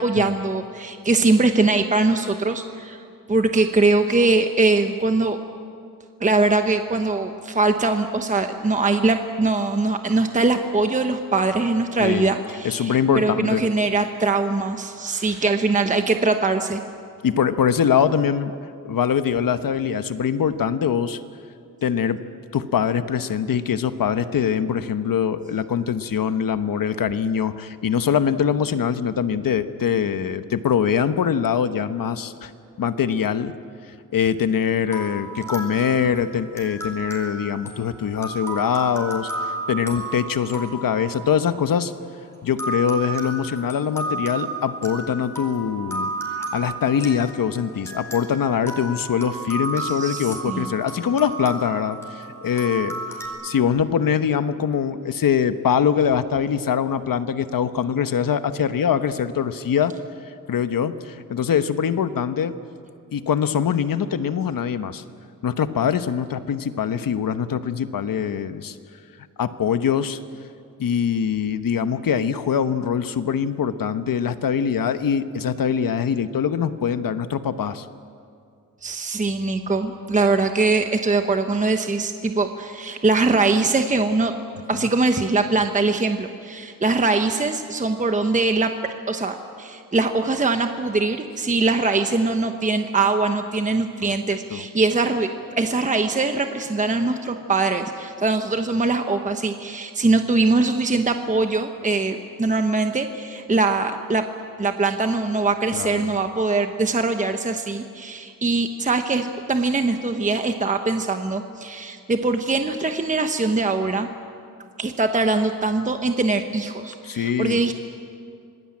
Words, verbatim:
apoyando, que siempre estén ahí para nosotros, porque creo que eh, cuando, la verdad que cuando falta, un- o sea, no hay la, no, no, no está el apoyo de los padres en nuestra Sí, vida, es súper creo que nos importante. genera traumas, sí, que al final hay que tratarse. Y por, por ese lado también va lo que te digo, la estabilidad. Es súper importante vos tener tus padres presentes y que esos padres te den, por ejemplo, la contención, el amor, el cariño, y no solamente lo emocional, sino también te, te, te provean por el lado ya más material, eh, tener eh, que comer, ten- eh, tener, digamos, tus estudios asegurados, tener un techo sobre tu cabeza, todas esas cosas, yo creo, desde lo emocional a lo material, aportan a tu, a la estabilidad que vos sentís, aportan a darte un suelo firme sobre el que vos puedes crecer, Sí, así como las plantas, ¿verdad? Eh, si vos no pones, digamos, como ese palo que le va a estabilizar a una planta que está buscando crecer hacia, hacia arriba, va a crecer torcida, creo yo. Entonces es súper importante. Y cuando somos niños no tenemos a nadie más. Nuestros padres son nuestras principales figuras, nuestros principales apoyos, y digamos que ahí juega un rol súper importante la estabilidad, y esa estabilidad es directo a lo que nos pueden dar nuestros papás. sí, Nico, la verdad que estoy de acuerdo con lo que decís, tipo, las raíces que uno, así como decís, la planta, el ejemplo, las raíces son por donde la, o sea, las hojas se van a pudrir si las raíces no, no tienen agua, no tienen nutrientes, Exacto. y esas, ru- esas raíces representan a nuestros padres, o sea, nosotros somos las hojas, y si no tuvimos el suficiente apoyo, eh, normalmente la, la, la planta no, no va a crecer, Claro. no va a poder desarrollarse así. Y sabes que también en estos días estaba pensando de por qué nuestra generación de ahora está tardando tanto en tener hijos. Porque Sí,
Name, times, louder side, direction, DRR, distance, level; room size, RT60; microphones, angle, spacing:
voice 1, 0.0-3.0 3.3-5.4 6.2-16.8 49.8-50.7 78.8-84.3 84.7-95.3 95.6-104.2 104.6-114.1 114.8-117.7, right 3 dB, 20° right, 6 dB, 1.1 m, -22 dB
voice 2, 12.6-13.6 15.1-15.4 17.2-18.5 18.8-21.2 21.8-22.2 22.5-32.5 32.8-33.5 33.9-41.9 42.4-46.1 46.4-52.9 53.4-59.9 60.3-62.5 63.1-65.0 65.4-68.8 69.4-70.2 70.8-77.9 84.7-84.8 94.5-94.6 105.7-106.1 117.0-117.6, left 8 dB, 75° left, 10 dB, 1.1 m, -23 dB
sound 1, 34.9-42.0 42.6-53.3, right 2 dB, 10° left, 4.6 m, -33 dB
26.0 x 19.5 x 8.7 m, 2.4 s
wide cardioid pair, 130°, 34 cm